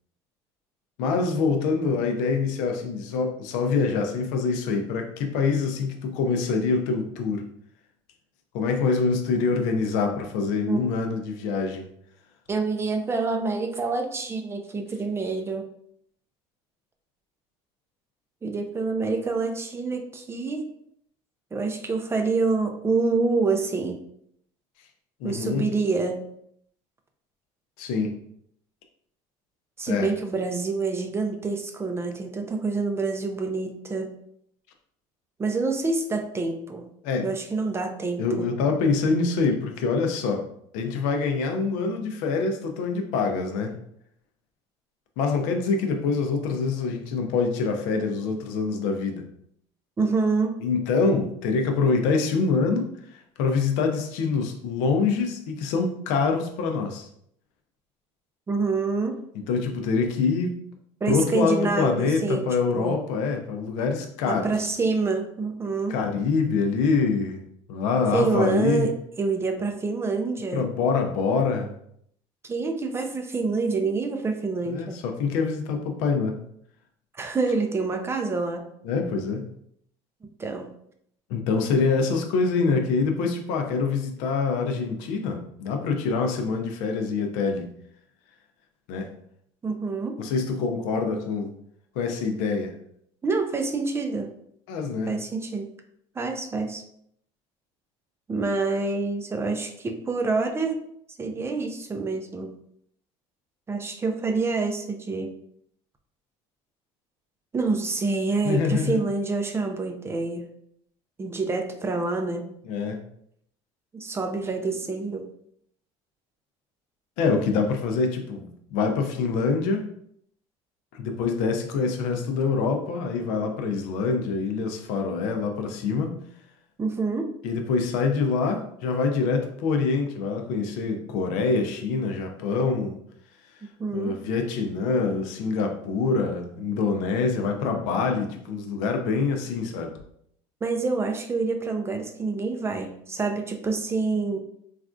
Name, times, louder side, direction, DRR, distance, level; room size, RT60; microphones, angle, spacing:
voice 1, 1.0-7.4 8.5-11.9 25.2-25.7 27.8-28.2 29.9-30.1 37.0-37.3 38.2-40.4 40.7-43.8 45.2-49.2 50.6-57.1 59.3-60.6 61.1-64.7 65.9-67.4 67.7-68.9 70.5-71.7 74.7-76.4 78.8-79.4 81.3-87.7 88.9-89.1 90.2-91.5 91.9-92.7 94.7-95.2 108.4-109.0 112.6-113.0 117.2-119.9 120.9-126.2 127.4-133.0 133.9-139.9, left 4 dB, 80° left, 4 dB, 0.5 m, -25 dB
voice 2, 12.5-15.7 18.4-20.7 21.5-24.0 25.2-26.3 29.8-34.2 35.4-36.9 37.2-38.2 50.0-50.6 58.5-59.2 61.0-62.5 62.8-63.0 64.3-65.9 68.1-70.7 72.4-75.0 77.1-78.7 80.4-80.7 89.6-90.2 93.2-94.3 95.1-95.7 96.2-96.8 98.3-100.8 101.2-102.6 103.7-105.4 107.5-110.4 111.2-112.5 113.9-115.3 126.8-127.3 133.8-134.1 140.6-144.4, right 4 dB, 20° right, 5 dB, 0.4 m, -27 dB
3.3 x 2.4 x 2.4 m, 0.69 s
cardioid pair, 115°, 13 cm